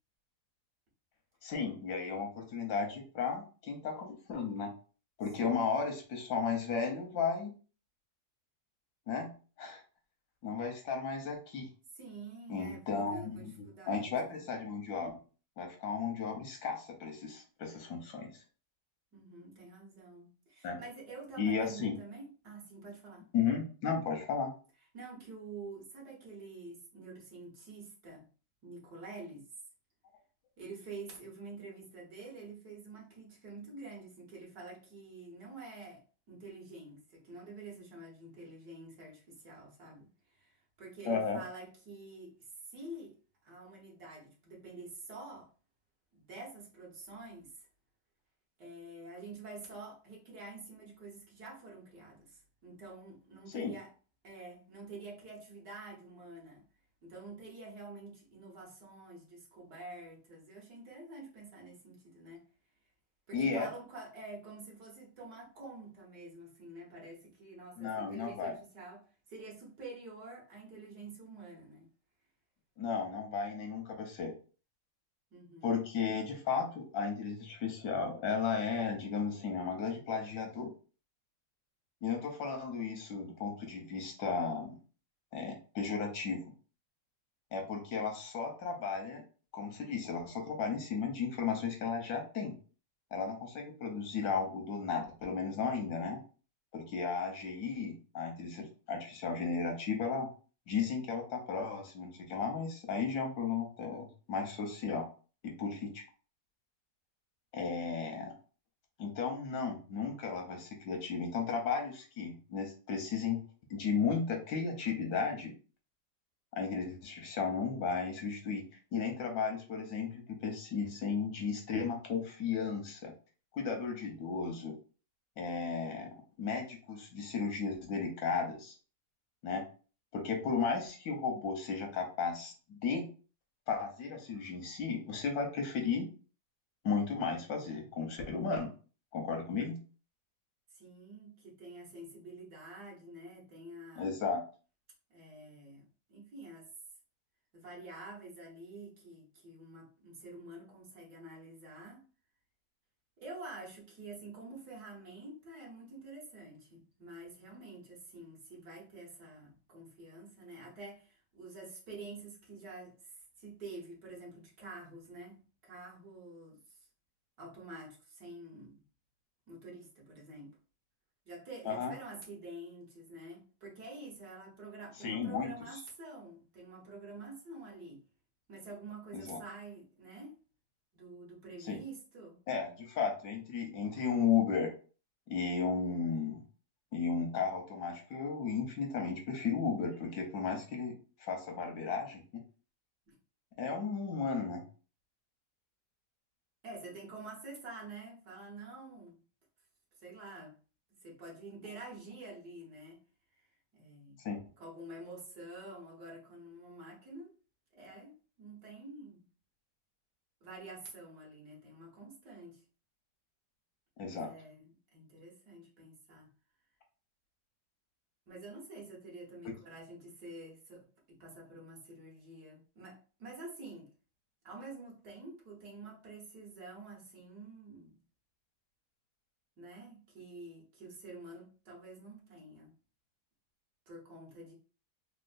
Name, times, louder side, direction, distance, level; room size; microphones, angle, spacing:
voice 1, 1.4-4.7 5.2-7.5 9.1-9.3 9.6-9.8 10.4-11.7 12.5-15.2 15.6-18.3 20.6-20.8 21.4-22.0 23.3-24.5 41.0-41.4 53.5-53.7 63.3-63.7 67.8-68.5 72.8-74.3 75.6-80.7 82.0-84.8 85.3-86.5 87.5-89.2 89.5-92.5 93.1-96.2 96.7-100.3 100.7-105.1 105.4-106.0 107.5-108.3 109.0-113.4 113.7-115.5 116.5-118.6 118.9-123.1 123.5-124.7 125.4-128.7 129.4-129.6 130.1-133.1 133.7-136.1 136.8-138.7 139.1-139.8 144.0-144.4 171.6-171.9 175.0-175.8 179.1-179.4 181.7-181.8 182.5-184.7 185.3-186.4 186.9-190.9 191.2-192.2 193.6-194.6 204.2-204.4 214.0-214.3, left 5 dB, 90° left, 1.4 m, -34 dB
voice 2, 11.9-14.4 19.1-23.2 24.9-28.3 28.6-29.5 30.6-36.0 36.3-43.2 43.4-45.5 46.1-47.5 48.6-53.9 54.2-56.6 57.0-62.4 63.3-71.9 75.3-75.8 140.7-144.2 145.1-146.7 147.5-152.0 153.2-162.9 163.4-166.6 167.4-168.8 169.5-170.6 171.2-178.0 178.5-180.3 180.9-182.4 193.1-193.2 196.6-199.2 200.0-200.5 201.0-203.0 203.7-204.2 204.6-207.3 207.7-209.2 210.4-212.6 214.1-216.3 218.3-223.9 224.4-228.0 229.6-232.7 233.9-234.5, right 2 dB, 70° right, 1.7 m, -48 dB
4.2 x 2.1 x 2.5 m
omnidirectional pair, 1.8 m